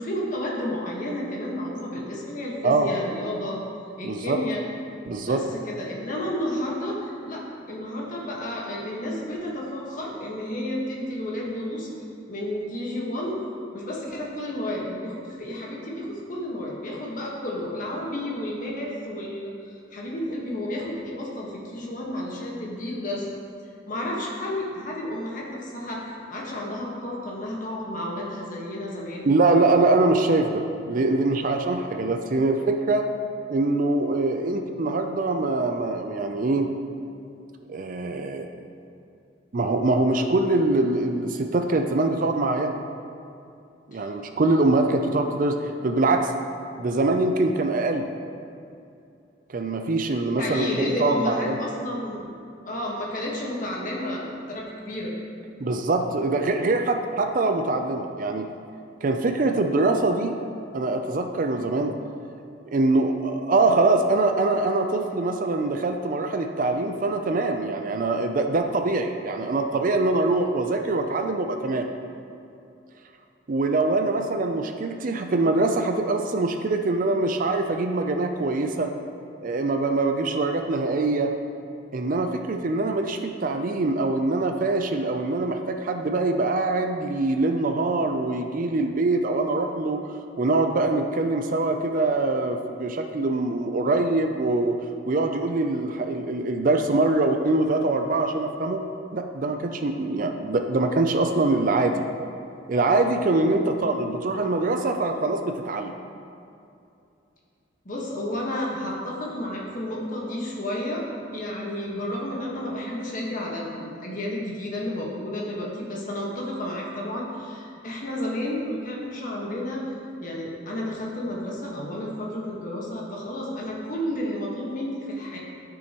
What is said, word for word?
في م مواد معيّنة كمان معروفة بالاسم هي آه. الفيزيا، الرياضة، بالضبط، الكيميا، بالضبط. بس كده. إنّما النهارده لأ، النهارده بقى ال الناس بتتفاخر إن هي بتدّي الولاد دروس من KG1 ومش بس كده في كل المواد، هو بياخد في إيه يا حبيبتي؟ بياخد في كل المواد، بياخد بقى كُلّه، العربي والmath وال حبيبة قلبي هو بياخد إيه أصلًا في KG1 علشان تدّي له درس؟ ما أعرفش هل هل الأمهات نفسها ما عادش عندها الطاقة إنها تقعد مع أولادها زينا زمان؟ لا لا، انا انا مش شايف ده، ل- ل- مش عشان حاجه، بس هي الفكره انه آه، انت النهارده ما, ما يعني ايه، آه، ما هو ما هو مش كل ال- ال- الستات كانت زمان بتقعد مع عيالها، يعني مش كل الامهات كانت بتقعد تدرس، بل بالعكس، ده زمان يمكن كان اقل، كان ما فيش ان مثلا حقيقي تلاقي لأن تقعد مع الأمهات عيالها. أصلا آه ما كانتش متعلمة بدرجة كبيرة. بالظبط، ده غير غير حتى حتى لو متعلمه يعني، كان فكره الدراسه دي، انا اتذكر من زمان انه اه خلاص، انا انا انا طفل مثلا دخلت مراحل التعليم، فانا تمام يعني، انا ده, ده الطبيعي يعني، انا الطبيعي ان انا اروح واذاكر واتعلم وابقى تمام. ولو انا مثلا مشكلتي في المدرسه هتبقى بس مشكله ان انا مش عارف اجيب مجاميع كويسه، آه، ما ب- ما بجيبش درجات نهائيه، انما فكره ان انا ماليش في التعليم، او ان انا فاشل، او ان انا محتاج حد بقى يبقى قاعد لي ليل نهار ويجي لي البيت او انا اروح له ونقعد بقى نتكلم سوا كده بشكل م- قريب، و... ويقعد يقول لي الح... ال- ال- الدرس مره واثنين وثلاثه واربعه عشان افهمه، لا ده ما كانش يعني، ده, ده ما كانش اصلا العادي. العادي كان ان انت طالب بتروح المدرسه فخلاص بتتعلم. بص هو أنا هتفق معاك في النقطة دي شوية، يعني بالرغم إن أنا ما بحبش أجي على الأجيال الجديدة اللي موجودة دلوقتي، بس أنا متفقة معاك طبعا. إحنا زمان ما كانش عندنا، يعني أنا دخلت المدرسة أو أنا في فترة الدراسة فخلاص أنا كل اللي مطلوب مني في الحياة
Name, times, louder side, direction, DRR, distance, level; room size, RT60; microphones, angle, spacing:
voice 1, 0.0-3.6 4.0-4.6 5.2-11.9 12.3-13.4 13.7-23.3 23.9-29.3 43.9-44.1 50.4-52.3 52.6-55.1 103.4-103.7 107.8-119.8 120.2-125.4, left 1 dB, 45° left, -3 dB, 1.4 m, -31 dB
voice 2, 4.0-4.4 5.1-5.4 29.3-33.1 33.5-36.7 37.7-38.5 39.5-42.7 43.9-46.3 46.8-48.1 49.5-51.6 55.6-58.5 59.0-60.4 60.7-61.9 62.7-71.9 73.5-78.9 79.4-81.4 81.9-90.0 90.4-94.8 95.1-98.8 99.1-102.1 102.7-106.0, right 2 dB, 45° right, 5 dB, 0.4 m, -23 dB
11.5 x 6.3 x 3.0 m, 2.6 s
head